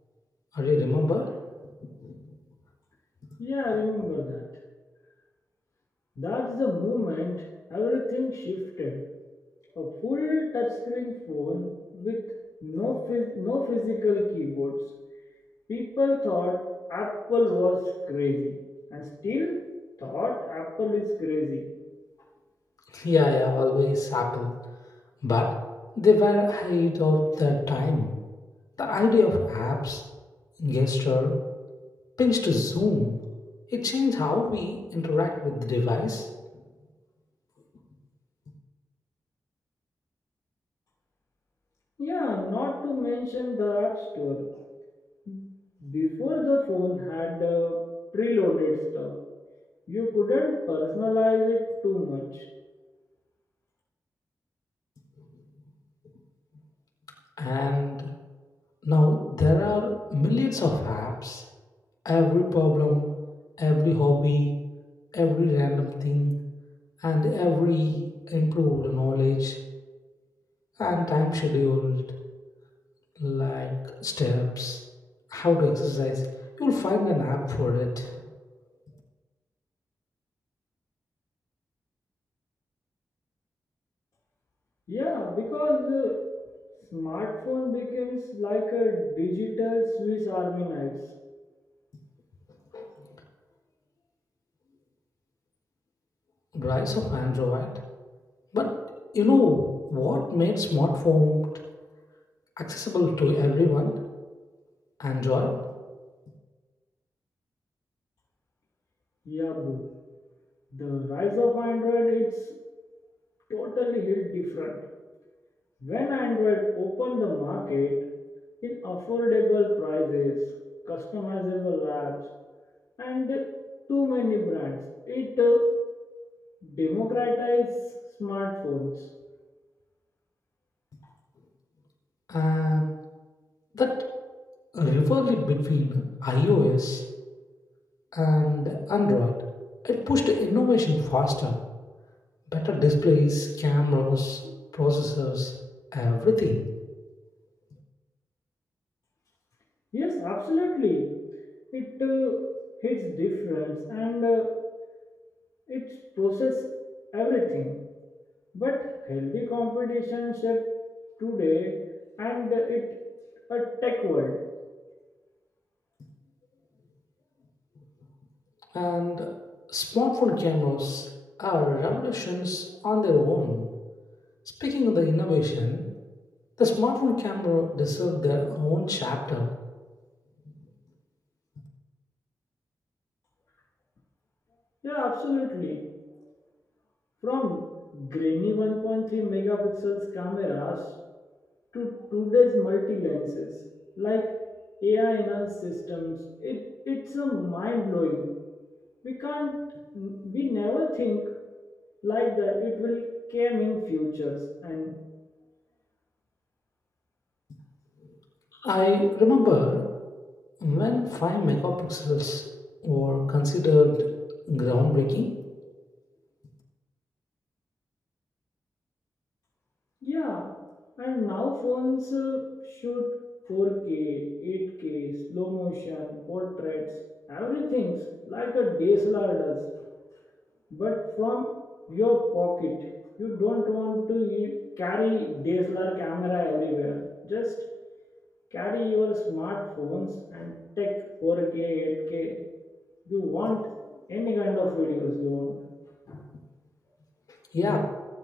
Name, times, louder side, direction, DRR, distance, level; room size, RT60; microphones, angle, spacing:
voice 1, 0.5-1.3 2.0-2.1 22.9-24.5 25.2-25.5 25.9-28.1 28.8-30.0 30.6-31.3 32.2-33.2 33.7-36.3 57.4-58.1 58.8-61.4 62.0-63.1 63.6-64.5 65.1-66.3 67.0-69.6 70.8-72.0 73.2-74.8 75.3-76.2 76.6-78.2 92.7-92.8 96.5-97.7 98.5-98.7 99.1-101.4 102.6-103.9 105.0-105.7 132.3-132.8 133.7-134.0 134.7-137.0 138.1-139.3 139.8-141.6 142.5-144.4 144.7-145.5 145.9-146.7 168.7-169.3 169.7-171.1 171.4-173.7 174.6-175.9 176.6-179.5 208.6-210.0 210.6-212.4 212.8-214.1 214.5-215.3 247.5-247.8, left 3 dB, 90° left, -1 dB, 4.5 m, -24 dB
voice 2, 3.4-4.4 6.2-7.4 7.7-9.0 9.8-12.2 12.6-14.7 15.7-16.5 16.9-18.5 18.9-19.5 20.0-21.7 42.0-44.5 45.3-45.4 45.8-47.8 48.1-49.1 49.9-52.4 84.9-86.1 86.9-90.9 109.2-109.8 110.8-112.5 113.5-114.8 115.8-118.0 118.6-120.4 120.9-122.1 123.0-123.4 123.9-124.8 125.1-125.6 126.6-127.7 128.2-129.1 149.9-151.1 151.7-152.4 152.8-154.5 155.7-155.8 156.2-156.6 157.1-157.8 158.5-160.6 161.2-161.7 162.2-162.8 163.5-164.4 184.8-185.8 187.2-187.6 187.9-190.9 191.7-193.5 194.0-194.2 194.8-196.1 196.4-196.6 196.9-198.2 199.0-199.5 199.9-201.3 202.0-203.0 203.3-204.9 220.0-220.5 221.0-223.0 223.5-226.8 227.3-227.9 228.3-229.6 230.7-231.5 231.9-232.7 233.2-237.0 237.2-237.5 238.5-240.9 241.2-242.4 243.1-243.6 244.1-245.5, left 2 dB, 70° left, -5 dB, 2.8 m, -27 dB
27.5 x 13.0 x 2.7 m, 1.4 s
wide cardioid pair, 160°, 6 cm